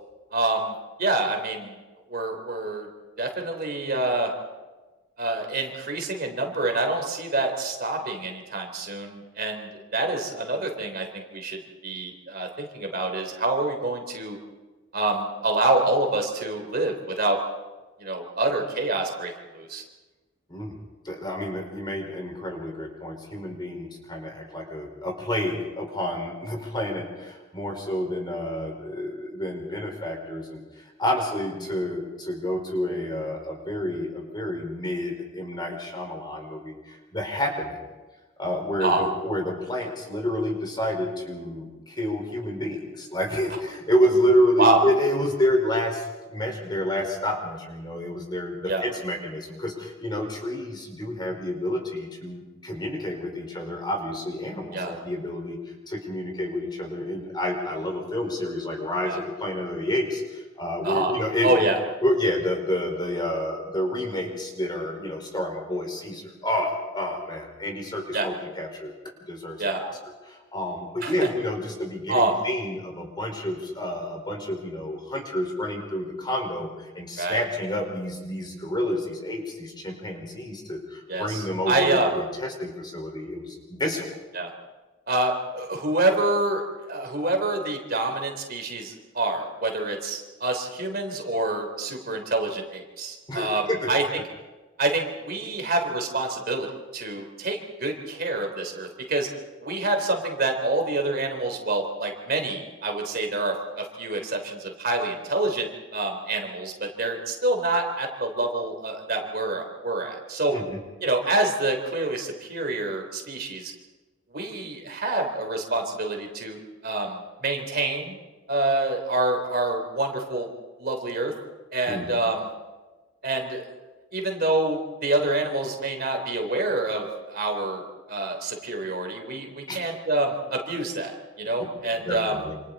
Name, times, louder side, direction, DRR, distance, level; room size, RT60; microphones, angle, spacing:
voice 1, 0.3-0.7 1.0-1.7 2.1-2.9 3.2-4.3 5.2-14.4 14.9-17.4 18.0-19.8 38.8-39.1 44.6-44.8 48.7-48.9 54.7-54.9 59.1-59.2 60.8-61.1 61.4-61.8 68.1-68.3 69.6-69.8 71.0-71.1 72.1-72.4 77.2-77.4 81.1-82.1 84.3-84.5 85.1-86.6 86.9-94.0 94.8-96.7 96.9-99.3 99.6-110.6 111.0-113.7 114.3-118.2 118.5-120.5 120.8-121.3 121.7-122.5 123.2-123.7 124.1-132.4, right 2 dB, 50° right, 4 dB, 3.6 m, -26 dB
voice 2, 21.0-30.6 31.0-37.8 38.4-55.6 55.9-61.7 62.0-68.9 69.3-69.9 70.3-76.7 76.9-84.2 93.3-93.9 110.5-110.8 121.9-122.2 129.6-129.8 131.6-131.7 132.0-132.5, left 1 dB, 25° left, 1 dB, 4.9 m, -29 dB
28.0 x 27.0 x 4.2 m, 1.2 s
head